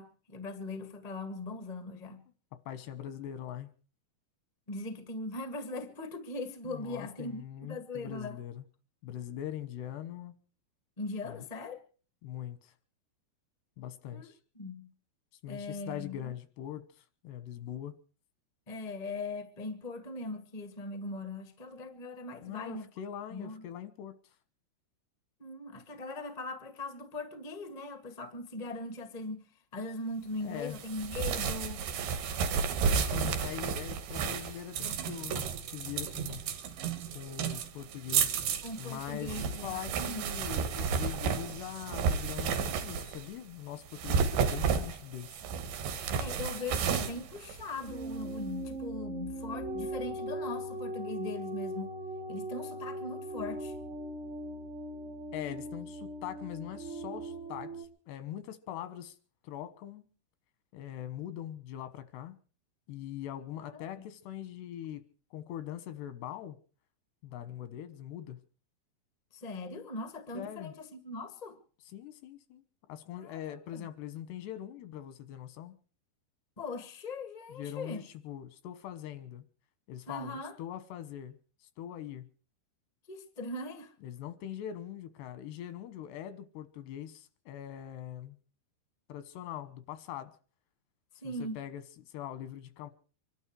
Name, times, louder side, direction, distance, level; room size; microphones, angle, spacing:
voice 1, 0.0-2.2 4.7-8.4 11.0-11.8 14.1-14.3 14.5-14.9 15.5-16.3 18.7-22.9 23.3-23.6 25.4-29.4 29.7-31.8 38.6-40.3 45.9-52.0 52.3-53.7 63.7-64.1 69.3-71.6 73.2-73.9 76.6-78.0 80.1-80.6 83.1-83.9 91.2-91.6, left 2 dB, 55° left, 0.4 m, -40 dB
voice 2, 2.7-3.7 6.6-8.6 9.0-10.4 11.2-11.4 12.2-12.7 13.8-14.4 15.4-18.0 22.4-24.1 30.4-30.8 33.0-36.5 37.1-38.4 38.8-45.4 55.3-59.2 59.4-60.0 60.7-62.4 62.9-65.0 65.3-66.6 67.2-68.4 70.3-70.7 71.9-72.6 72.9-75.7 77.5-79.4 79.9-81.4 81.6-82.3 84.0-88.4 89.1-90.3 91.2-92.9, left 11 dB, 85° left, 3.4 m, -42 dB
sound 1, 30.7-43.3 43.9-48.2, right 6 dB, 70° right, 3.3 m, -32 dB
sound 2, 47.9-57.8, right 1 dB, 20° right, 3.9 m, -39 dB
25.5 x 12.0 x 4.7 m
omnidirectional pair, 4.7 m